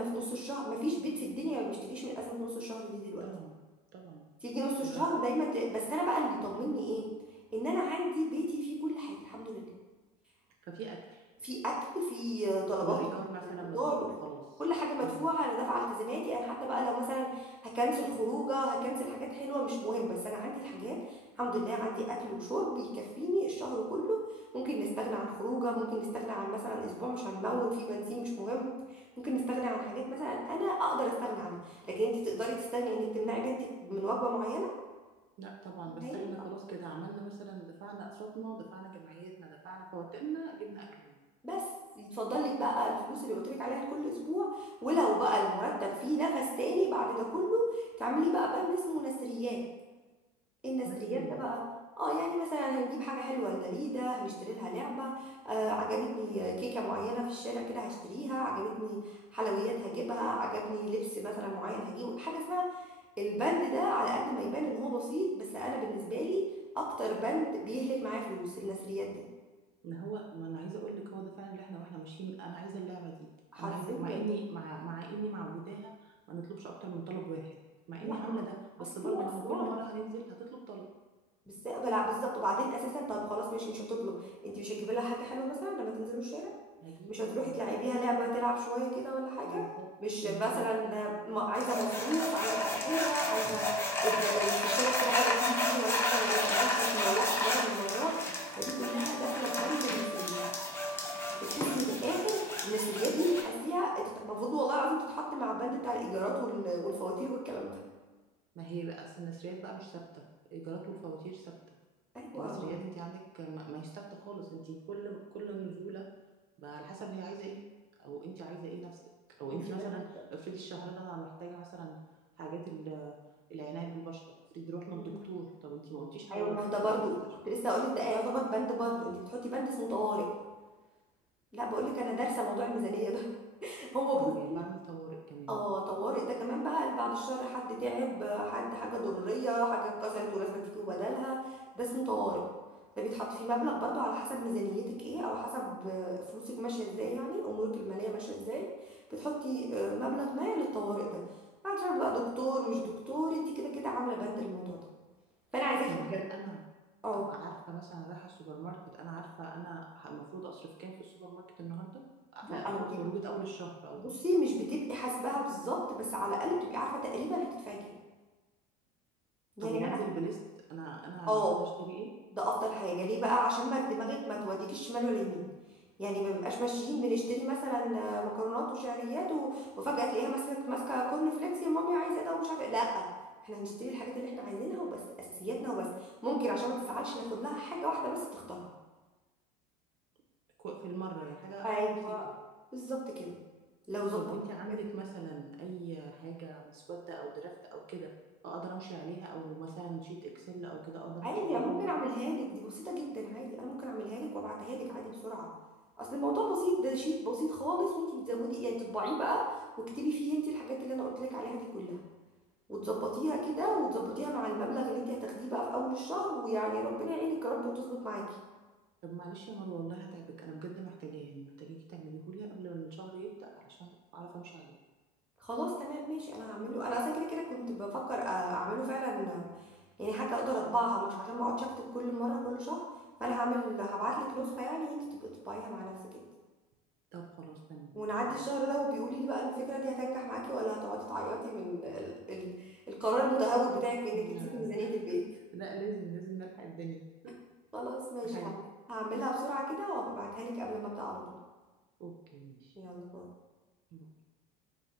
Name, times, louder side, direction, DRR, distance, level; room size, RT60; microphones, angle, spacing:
voice 1, 0.0-3.2 4.4-7.1 7.5-9.7 11.4-13.2 13.4-14.1 14.6-24.2 24.5-34.7 36.0-36.3 41.4-41.6 41.9-49.6 50.6-51.6 52.0-62.7 63.2-66.4 66.7-69.2 73.5-74.2 78.0-78.3 79.0-79.7 81.5-86.5 87.1-89.6 90.0-98.2 98.6-100.4 101.4-107.8 112.1-112.7 119.5-119.9 125.0-125.2 126.3-127.1 127.5-130.3 131.5-133.3 133.6-134.3 135.5-142.4 143.0-151.2 151.6-154.8 155.5-156.2 157.0-157.3 162.4-163.0 164.0-167.8 169.6-170.0 171.3-171.6 172.3-175.4 176.0-183.1 183.4-185.0 185.4-185.9 186.2-188.7 191.6-192.3 192.7-193.3 193.9-194.3 194.7-194.8 201.2-205.5 206.0-209.4 209.8-212.0 212.7-218.3 225.4-229.5 230.0-232.8 233.2-236.2 237.9-245.2 247.7-248.5 248.9-251.2 252.8-253.3, right 1 dB, 5° right, -2 dB, 0.8 m, -34 dB
voice 2, 3.2-3.6 3.9-4.3 4.8-5.2 10.6-11.3 12.8-14.6 15.0-15.3 35.4-41.2 50.8-51.4 69.8-73.3 73.6-77.6 77.9-80.9 86.8-87.6 89.4-89.9 90.2-91.4 108.6-110.2 110.5-111.5 112.3-116.1 116.6-117.6 118.0-119.0 119.4-122.0 122.4-123.2 123.5-124.2 124.5-127.1 134.2-135.6 155.9-156.6 157.1-162.0 162.3-164.0 169.6-170.4 170.7-172.1 190.6-192.2 194.2-198.1 198.4-202.1 219.0-224.8 237.1-238.0 238.3-238.5 244.1-245.2 245.5-247.4 248.2-248.6 252.0-252.7 253.9-254.1, right 5 dB, 50° right, 1 dB, 0.4 m, -42 dB
Soundscape Regenboog Abdillah Aiman Besal Otman, 91.5-103.4, left 1 dB, 10° left, 0.4 m, -32 dB
2.6 x 2.5 x 3.0 m, 1.2 s
hypercardioid pair, 85°, 21 cm